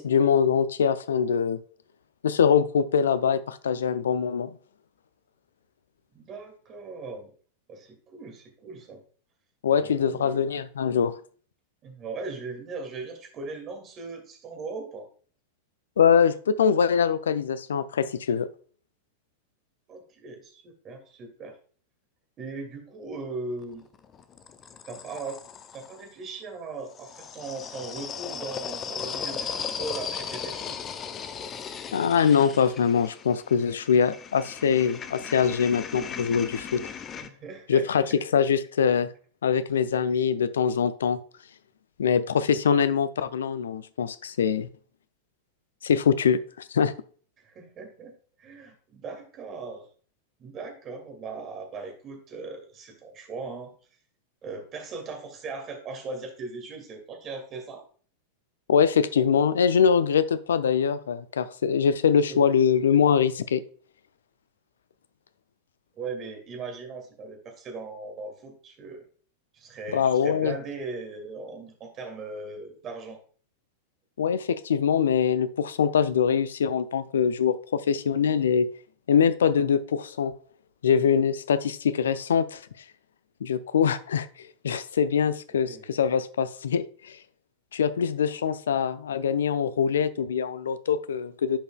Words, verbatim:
du monde entier afin de, de se regrouper là-bas et partager un bon moment. D'accord. Ah, c'est cool, c'est cool ça. Ouais, tu devras venir un jour. Ouais, je vais venir, je vais venir. Tu connais le nom de, ce, de cet endroit ou pas? Euh, je peux t'envoyer la localisation après si tu veux. Ok, super, super. Et du coup, euh, t'as pas, t'as pas réfléchi à, à faire ton, ton retour dans, dans le milieu du football après tes études? Ah non, pas vraiment. Je pense que je suis a- assez, assez âgé maintenant pour jouer du foot. Je pratique ça juste euh, avec mes amis de temps en temps. Mais professionnellement parlant, non, je pense que c'est c'est foutu. D'accord, d'accord. Bah, bah écoute, euh, c'est ton choix, hein. Euh, personne t'a forcé à faire à choisir tes études, c'est toi qui as fait ça. Oui, effectivement. Et je ne regrette pas d'ailleurs, euh, car c'est- j'ai fait le choix le, le moins risqué. Ouais, mais imaginons si tu avais percé dans, dans le foot, tu, tu serais, tu Bah serais ouais, blindé euh, en, en termes euh, d'argent. ouais, effectivement, mais le pourcentage de réussir en tant que joueur professionnel est, est même pas de deux pour cent. J'ai vu une statistique récente, du coup, je sais bien ce que, ce que ça va se passer. Tu as plus de chances à, à gagner en roulette ou bien en loto que, que de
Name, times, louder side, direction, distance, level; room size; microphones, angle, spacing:
voice 1, 0.0-1.6 2.2-4.5 9.6-11.2 16.0-18.5 31.9-36.8 37.7-38.0 38.3-39.1 39.4-41.2 42.0-44.7 45.8-46.4 46.7-46.9 58.7-63.6 69.9-70.5 74.2-78.7 79.1-80.3 80.8-82.6 83.4-84.3 84.6-87.2 87.7-91.6, left 7 dB, 65° left, 0.5 m, -23 dB
voice 2, 6.1-7.3 7.7-9.0 9.8-10.4 11.8-15.1 19.9-21.5 22.4-23.8 24.9-25.4 25.7-30.8 37.2-38.2 47.4-48.1 48.4-49.9 50.4-53.7 54.4-57.8 62.3-62.6 66.0-69.0 69.5-73.2 85.5-85.9, right 3 dB, 30° right, 2.2 m, -39 dB
sound 1, 23.6-26.0 26.9-37.3, left 7 dB, 25° left, 0.6 m, -37 dB
9.9 x 5.5 x 2.2 m
figure-of-eight pair, 90°, 0 cm